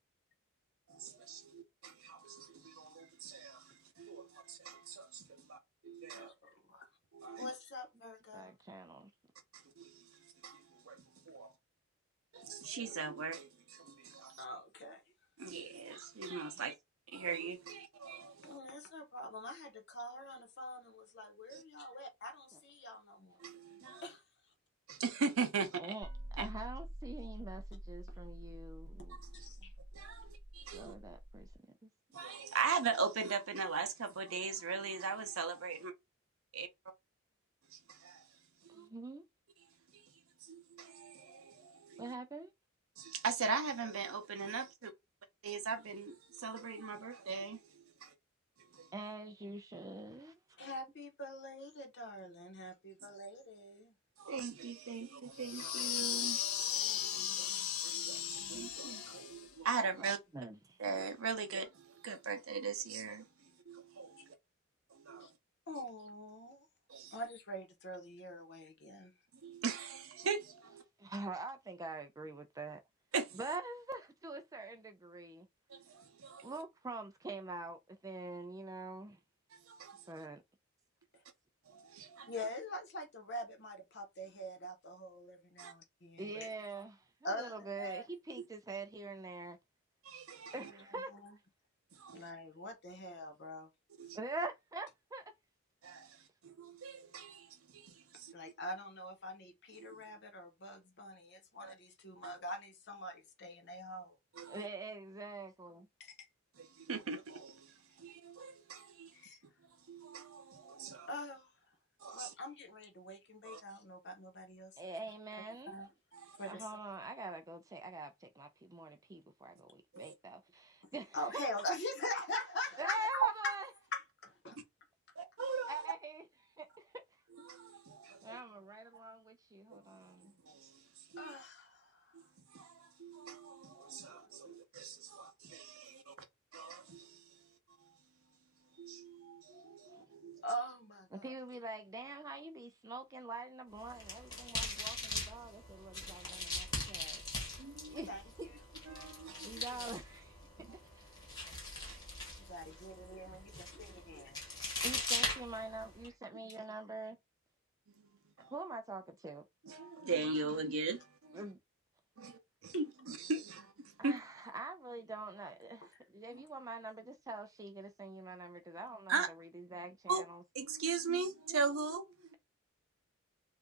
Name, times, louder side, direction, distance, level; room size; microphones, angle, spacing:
voice 1, 0.9-5.6 5.8-6.3 7.1-7.5 9.5-10.1 10.4-11.5 12.3-14.4 15.4-16.7 17.1-18.6 21.5-21.6 23.4-24.0 25.0-25.9 26.4-26.5 29.4-29.5 29.9-30.9 32.1-35.9 36.5-36.7 37.7-38.2 38.6-38.9 40.4-42.1 43.0-44.9 45.4-48.1 48.7-48.9 50.6-50.7 54.2-57.5 57.8-60.2 60.8-63.3 63.7-64.3 64.9-65.3 66.9-67.2 69.4-70.8 73.1-73.4 75.7-76.5 79.7-80.0 81.7-82.3 85.6-85.7 90.0-90.5 91.9-92.3 94.0-94.2 95.8-98.3 99.7-99.9 101.6-101.7 102.2-102.3 104.3-104.6 106.6-109.1 109.9-111.1 112.0-112.3 113.4-113.6 116.1-116.4 119.9-120.1 125.2-125.9 127.4-128.4 129.7-130.8 131.1-131.3 132.1-132.2 132.5-136.1 136.5-137.2 138.8-140.4 147.6-148.1 148.9-149.6 151.9-152.0 158.0-158.1 158.4-158.5 159.7-161.4 162.2-164.2 166.3-166.4 169.1-169.3 170.1-170.2 170.5-172.3, right 5 dB, 80° right, 0.7 m, -40 dB
voice 2, 6.1-6.9 7.4-8.5 14.4-15.0 18.4-23.4 24.0-24.2 28.1-28.2 29.4-29.7 50.6-53.9 65.2-65.3 65.7-66.7 67.1-69.1 82.3-86.5 87.2-88.0 91.1-91.3 92.1-93.7 98.3-104.2 106.0-106.2 109.1-109.4 111.1-111.5 112.1-114.8 115.7-115.9 116.4-116.6 121.1-123.1 123.4-123.5 123.9-124.6 131.2-132.2 134.4-134.6 140.4-141.3 148.1-148.6 149.7-149.8 152.4-154.4, left 1 dB, 55° left, 0.9 m, -44 dB
voice 3, 8.3-9.1 22.5-22.6 25.8-29.2 29.6-29.7 30.7-31.5 31.8-31.9 38.7-39.2 42.0-42.5 48.9-50.6 60.0-60.8 71.0-72.8 73.3-75.5 76.4-79.2 80.1-80.4 86.2-89.6 90.5-91.1 94.1-95.3 104.5-105.9 114.8-115.8 116.5-121.5 122.8-123.7 125.7-127.0 128.2-130.3 139.9-140.1 141.1-147.2 147.9-148.5 149.4-150.4 150.7-151.1 154.8-157.2 158.5-159.4 161.3-161.6 164.0-170.4, right 2 dB, 15° right, 0.4 m, -45 dB
sound 1, 26.0-31.5, right 1 dB, 45° right, 0.9 m, -47 dB
sound 2, 55.4-59.4, left 10 dB, 85° left, 0.6 m, -36 dB
sound 3, 143.7-156.1, left 2 dB, 20° left, 1.1 m, -41 dB
2.7 x 2.4 x 3.5 m
head